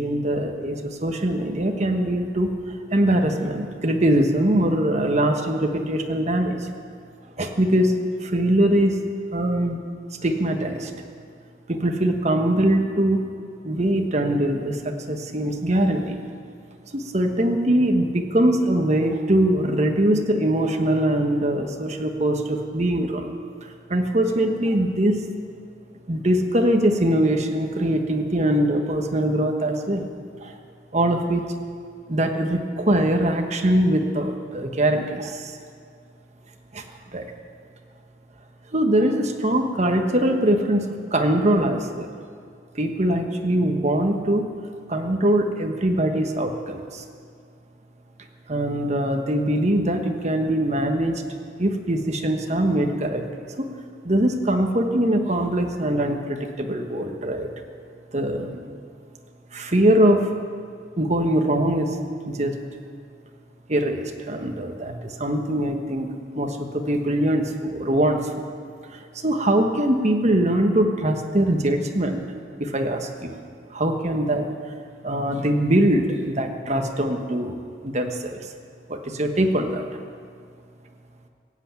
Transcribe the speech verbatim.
in the age of social media can lead to embarrassment, criticism, or uh, lasting reputational damage because failure is um, stigmatized. People feel compelled to wait until the success seems guaranteed. So, certainty becomes a way to reduce the emotional and uh, social cost of being wrong. Unfortunately, this discourages innovation, creativity, and uh, personal growth as well, all of which that require action without uh, guarantees. Right. So there is a strong cultural preference of control as well. People actually want to control everybody's outcomes, and uh, they believe that it can be managed if decisions are made correctly. So this is comforting in a complex and unpredictable world, right? The fear of going wrong is just erased, and uh, that is something I think most of the people yearns for or wants for. So how can people learn to trust their judgment? If I ask you, how can that uh, they build that trust onto themselves? What is your take on that?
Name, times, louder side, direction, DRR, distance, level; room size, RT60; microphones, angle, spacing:
voice 1, 0.0-6.6 7.4-8.0 8.2-9.0 9.3-9.8 10.2-10.9 11.7-13.3 13.6-16.2 16.9-23.3 23.6-25.2 26.1-30.1 30.4-30.5 30.9-31.4 32.1-35.6 36.7-36.8 37.1-37.3 38.7-42.1 42.7-44.5 44.9-47.0 48.5-51.2 51.6-53.2 53.6-53.7 54.0-57.5 58.1-58.6 59.5-60.3 61.0-62.0 62.2-62.5 63.7-68.3 68.9-72.2 72.6-73.4 73.7-74.5 75.0-77.6 77.8-78.5 78.9-79.8, right 1 dB, 35° right, 4 dB, 1.2 m, -22 dB
16.0 x 8.1 x 8.7 m, 2.2 s
head